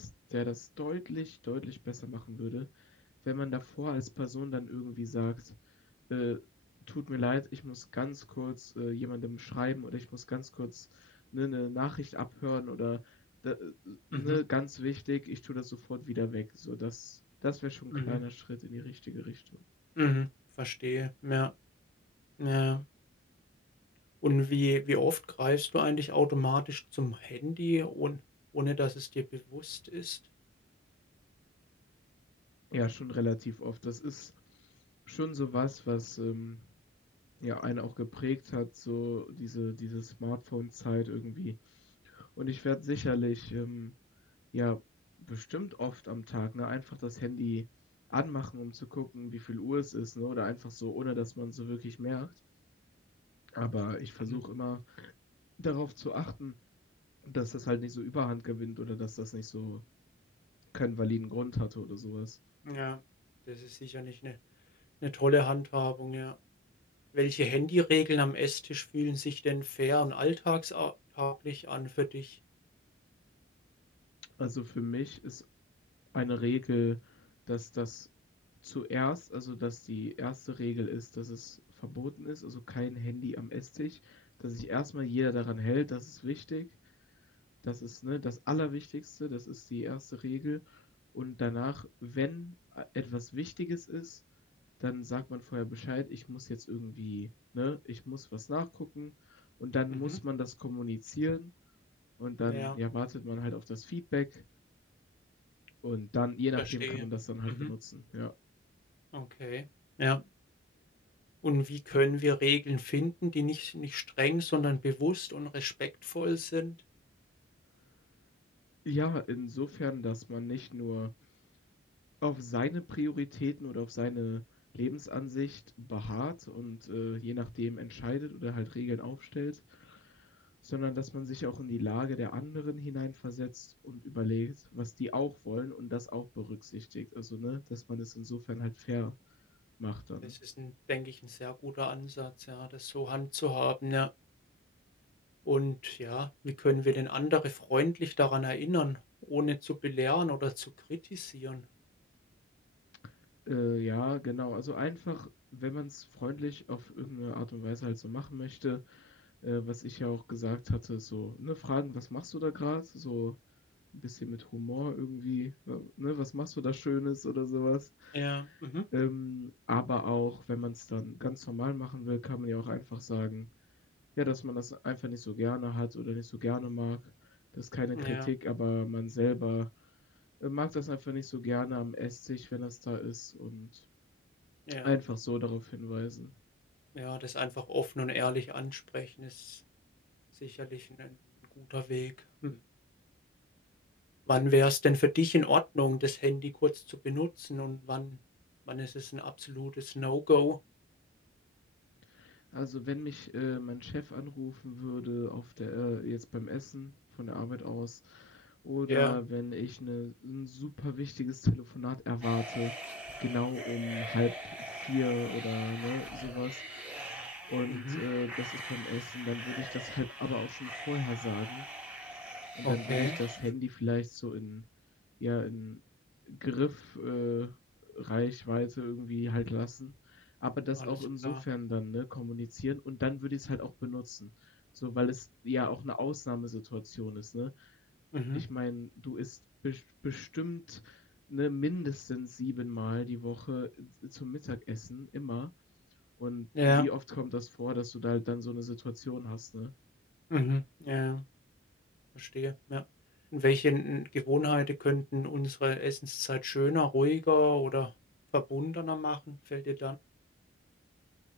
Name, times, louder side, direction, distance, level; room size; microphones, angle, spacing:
voice 1, 0.0-2.7 3.3-5.5 6.1-6.4 6.9-13.0 13.4-19.4 32.7-34.3 35.1-36.6 37.4-41.5 42.1-43.9 44.5-44.8 45.3-47.6 48.1-52.3 53.5-55.1 55.6-56.5 57.2-59.8 60.7-62.4 74.4-75.4 76.1-77.0 77.5-78.1 78.6-86.6 87.6-90.8 91.1-94.2 94.8-97.3 97.5-99.1 99.6-101.5 102.2-104.4 105.8-108.3 118.9-121.1 122.2-124.4 124.7-130.0 130.6-139.1 139.8-140.3 153.5-163.4 163.9-168.2 168.9-173.5 174.2-177.0 177.5-179.7 180.4-183.7 184.8-186.3 202.2-217.1 217.5-221.7 222.5-224.6 225.2-225.8 226.3-227.5 227.9-229.9 230.4-234.3 234.8-237.7 238.3-239.4 239.6-241.0 241.3-245.5 246.2-249.7, left 3 dB, 80° left, 0.7 m, -35 dB
voice 2, 20.0-20.3 20.6-21.5 22.4-22.8 24.2-28.2 28.5-30.2 54.3-54.4 62.6-63.0 63.5-64.3 65.0-66.3 67.1-70.9 71.2-72.4 102.5-102.8 106.8-107.0 107.5-107.7 109.1-109.7 110.0-110.2 111.4-116.7 140.4-144.1 145.5-149.0 149.3-150.6 150.9-151.6 168.1-168.9 178.0-178.3 184.7-184.9 186.9-189.6 190.4-191.2 191.6-192.1 192.4-192.6 194.3-198.2 198.7-200.6 208.9-209.2 217.7-218.0 222.6-223.2 230.8-230.9 231.2-231.4 238.1-238.4 246.5-246.9 250.3-251.2 252.2-252.8 253.3-257.9 258.3-260.0, left 2 dB, 50° left, 0.7 m, -30 dB
sound 1, 212.2-223.5, right 1 dB, 5° right, 1.0 m, -43 dB
4.7 x 2.6 x 3.1 m
head